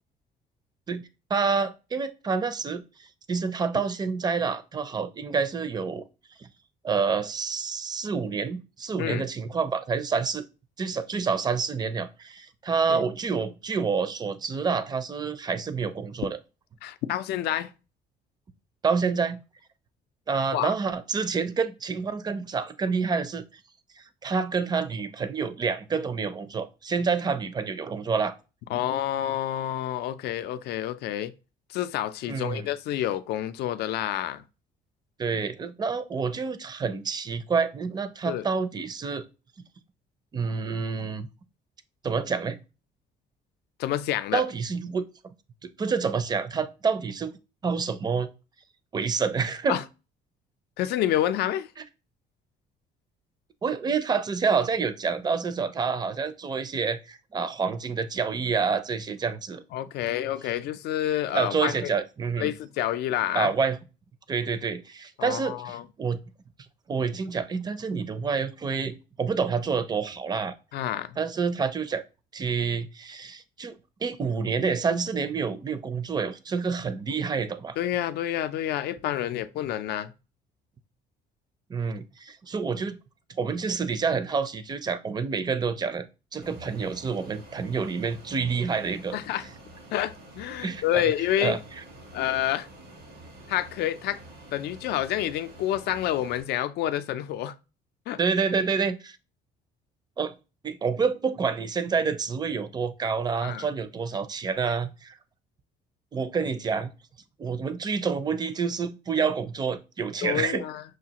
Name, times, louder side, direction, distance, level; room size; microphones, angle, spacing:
voice 1, 1.3-2.8 3.3-6.0 6.4-6.5 6.8-10.5 10.8-16.4 18.8-19.4 20.3-23.4 24.0-28.3 32.3-32.7 35.2-39.2 40.3-41.3 42.0-42.6 44.3-45.0 45.6-47.3 47.6-48.3 48.9-49.8 53.6-59.6 61.3-62.5 63.3-63.8 64.3-66.2 66.9-70.5 71.2-72.0 72.3-77.7 81.7-83.0 83.3-86.0 86.3-89.2 90.6-91.0 91.4-91.6 98.2-99.2 100.2-100.3 100.6-105.2 106.1-106.9 107.4-110.6, right 5 dB, 25° right, 0.5 m, -28 dB
voice 2, 16.8-17.7 20.5-20.7 28.7-31.3 31.7-34.4 38.3-38.5 43.8-44.4 49.7-49.8 50.8-51.7 59.7-61.9 62.4-63.5 65.2-65.8 70.7-71.2 77.8-80.1 89.1-89.4 89.9-91.6 92.1-92.7 93.5-94.2 94.5-97.5 98.1-98.2 103.4-103.7 110.2-110.8, left 12 dB, 75° left, 0.4 m, -28 dB
Fixed-wing aircraft airplane, 86.4-96.4, right 1 dB, 85° right, 1.6 m, -48 dB
6.2 x 2.4 x 2.9 m
cardioid pair, 110°, 17 cm